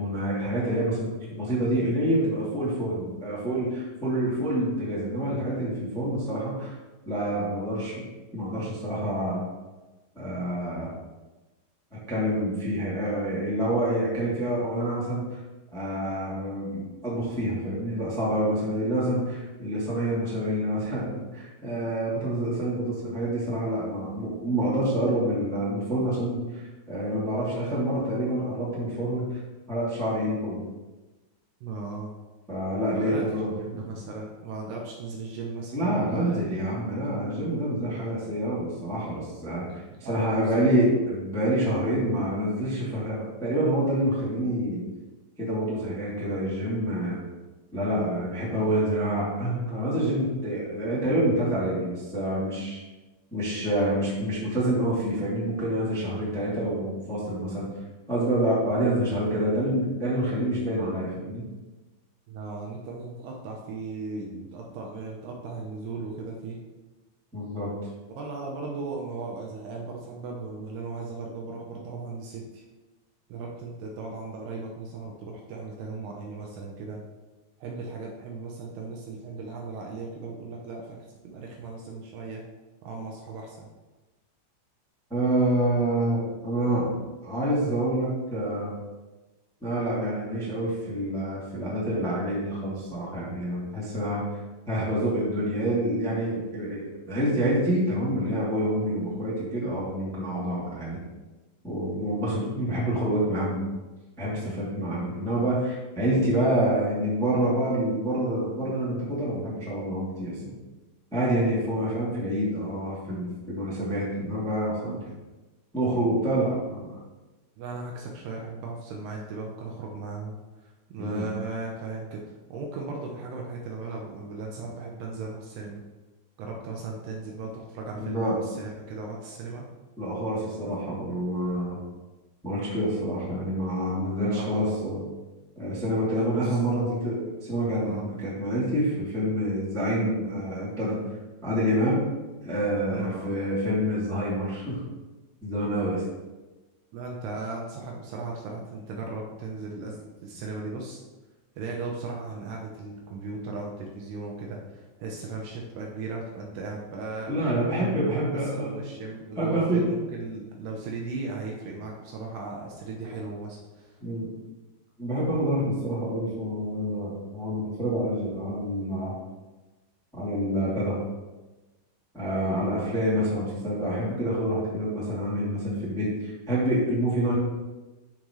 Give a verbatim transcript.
اما الحاجات اللي هي بس- البسيطه دي اللي هي بتبقى فوق الفرن، آه، فوق ال... فوق ال... فوق البوتاجاز، انما الحاجات اللي في الفرن الصراحه لا لا ما اقدرش، ما اقدرش الصراحه آه، اتكلم فيها، آه، اللي هو إيه، اتكلم فيها او إن انا مثلا آه، اطبخ فيها فاهمني. لا صعب قوي مثلا دي لازم الصينيه البشاميل مثلا آه، بطاطس، صينيه بطاطس، الحاجات دي صراحه لا ما ما ما اقدرش اقرب من ال- من الفرن عشان آه، ما بعرفش. اخر مره تقريبا قربت من الفرن حرقت شعر ايدي كله. اه. فلا ليه حرقت برضه. ضوافرك مثلا، ما جربتش تنزل الجيم مثلا لا ولا بنزل يا عم، لا الجيم ده بالنسبه لي حاجه اساسيه أوي الصراحه، بس آه، اه الصراحه بالظبط. بقالي بقالي شهرين ما بنزلش، فتقريبا هو ده اللي مخليني كده برضه زهقان كده الجيم. آه، لا لا بحب أوي أنزل ألعب. أنا بنزل الجيم تق- تقريبا من تالتة إعدادي، بس آه، مش مش آه، مش مش ملتزم أوي فيه فاهمني. ممكن أنزل شهرين تلاتة وفاصل مثلا، قصدي بقى بقى- بعدين أنزل شهرين كده، ده اللي ده اللي مخليه مش باين عليا فاهمني. لا ان انت ممكن تقطع فيه، تقطع يعني تقطع النزول وكده فيه. بالظبط. وانا برضو اما ببقى زهقان برضه ساعات بقى ببقى ملان وعايز اغير جو، بروح برضه اقف عند الست. جربت انت تقعد عند قرايبك مثلا، او تروح تعمل تجمع عائلي مثلا كده؟ تحب الحاجات، تحب مثلا انت من الناس اللي تحب القعده العائليه وكده، ولا تقول لك لا فاكس بتبقى رخمه مثلا شويه، اقعد مع اصحابي احسن؟ آه أنا عايز أقول لك لا لا يعني ماليش قوي في ال- في العادات العائليه دي خالص الصراحه، يعني بحس انها آه بزق الدنيا يعني. عيلتي عيلتي تمام، اللي هي ابويا وامي واخواتي وكده، اه ممكن اقعد معاهم عادي، و- ومثلا بحب الخروجات معاهم، بحب السفرات معاهم. انما بقى عيلتي بقى اللي بره بقى بره بره النطاق ده ما بحبش اقعد معاهم كتير الصراحه. عادي يعني فا- فاهم في العيد اه في ال- في المناسبات، انما بقى مثلا نخرج وبتاع لا ما- لا انا عكسك شويه، بحب افصل مع عيلتي بقى، ممكن اخرج معاهم. مم. آه، فاهم كده. وممكن برضو من حاجه من الحاجات اللي بعملها باللي ساعات بحب انزل اروح السينما. جربت مثلا تنزل بقى تروح تتفرج على فيلم لا يوم السينما كده وقت السينما؟ لا خالص الصراحه ما ما قلتش كده الصراحة، يعني ما ما نزلتش اه. خالص. آه، سينما لا تقريبا آخر بص. مرة نزلت سينما اه. كان كانت مع عيلتي في فيلم الزعيم آه، بتاع عادل إمام، آه، اه. في فيلم الزهايمر زمان أوي أصلا. لا انت انصحك بصراحه انت صراحه انت تجرب تنزل أز- السينما دي. بص، اللي جو بصراحه عن قعده الكمبيوتر او التلفزيون وكده. تحس فاهم الشاشه بتبقى كبيره، وتبقى انت قاعد بقى لا لا بحب بحب بس آه، متغشم جوه أبقى في الفيلم. ممكن لو ثري دي هيفرق معاك بصراحه، ثري دي حلو مثلا. بحب آخد راحتي الصراحة أوي ف- وأنا بتفرج على الج- على ال على البتاع ده، آه على افلام مثلا مسلسلات بقى، احب كده اخد راحتي كده مثلا اعمل مثلا في البيت، احب الموفي نايت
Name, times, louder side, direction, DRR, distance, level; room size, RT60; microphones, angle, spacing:
voice 1, 0.0-6.7 7.0-7.9 8.3-9.4 10.1-10.9 12.1-15.4 15.7-29.4 29.7-30.6 32.5-33.9 35.7-44.8 45.4-47.2 47.7-52.8 53.3-57.6 58.1-61.4 67.3-67.7 85.1-86.9 87.2-88.7 89.6-94.2 94.7-101.0 101.6-103.7 104.2-110.5 111.1-115.0 115.7-117.0 121.0-121.2 128.0-128.3 130.0-131.8 132.4-135.0 135.5-141.0 141.4-142.0 142.4-144.8 145.4-146.0 157.3-158.8 159.3-159.8 164.0-164.3 165.0-169.1 170.1-171.0 172.1-177.3, right 1 dB, ahead, -8 dB, 1.4 m, -27 dB
voice 2, 31.6-32.2 32.9-36.4 40.0-40.2 40.5-41.0 41.5-41.7 62.3-66.6 68.1-72.6 73.3-77.0 77.6-81.0 81.2-82.4 82.8-83.7 114.8-114.9 117.6-120.4 120.6-125.8 126.4-129.7 134.3-134.8 136.2-136.6 137.8-138.1 142.9-143.3 146.9-151.0 151.6-157.6 158.4-164.0, right 3 dB, 75° right, -1 dB, 2.7 m, -37 dB
13.0 x 5.1 x 3.2 m, 1.2 s
omnidirectional pair, 5.3 m